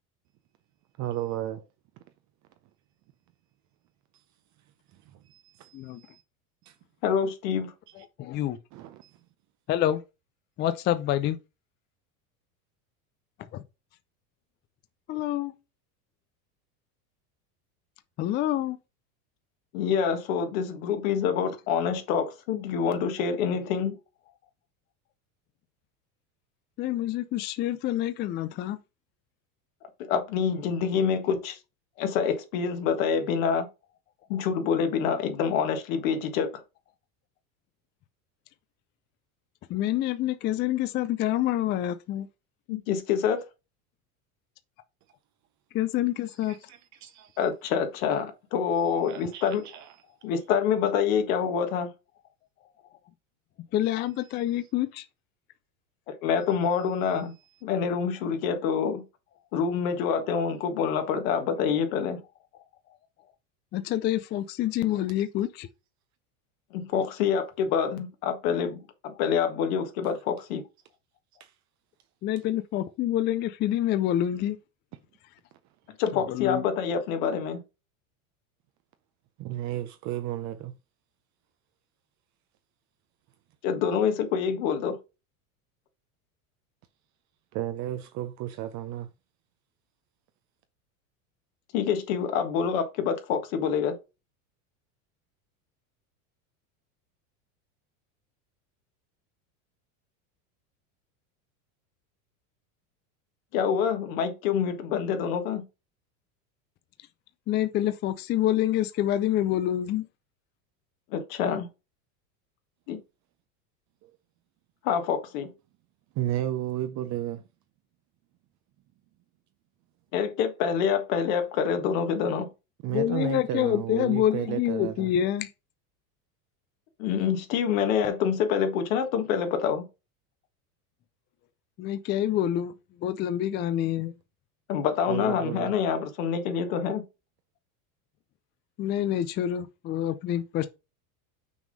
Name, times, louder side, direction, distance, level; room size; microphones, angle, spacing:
voice 1, 1.0-1.5 5.1-6.2 6.7-6.8 8.7-9.2 46.5-47.3 49.1-49.9 71.4-71.5 79.4-80.7 87.5-89.1 116.2-117.4 122.8-125.1 135.1-135.7, right 13 dB, 40° right, 0.6 m, -33 dB
voice 2, 7.0-7.7 19.7-24.0 30.0-31.6 32.0-33.7 34.3-36.5 42.7-43.4 47.4-49.6 50.2-51.9 56.1-57.3 57.6-59.0 59.5-62.2 66.7-70.6 76.0-77.6 83.6-85.0 91.7-94.0 103.5-105.6 111.1-111.7 112.9-113.0 114.8-115.5 120.1-122.5 127.0-129.9 134.7-137.0, left 7 dB, 70° left, 1.6 m, -26 dB
voice 3, 8.0-8.6 9.7-10.0 10.6-11.4 13.5-13.6 15.1-15.5 18.2-18.8 26.8-28.8 39.7-42.3 45.7-46.7 53.7-55.0 63.7-65.7 72.2-74.6 76.3-76.6 107.5-110.1 122.9-125.5 131.8-132.7 133.0-134.1 138.8-140.7, left 12 dB, 25° left, 0.4 m, -27 dB
6.1 x 3.7 x 5.1 m
supercardioid pair, 125°, 43 cm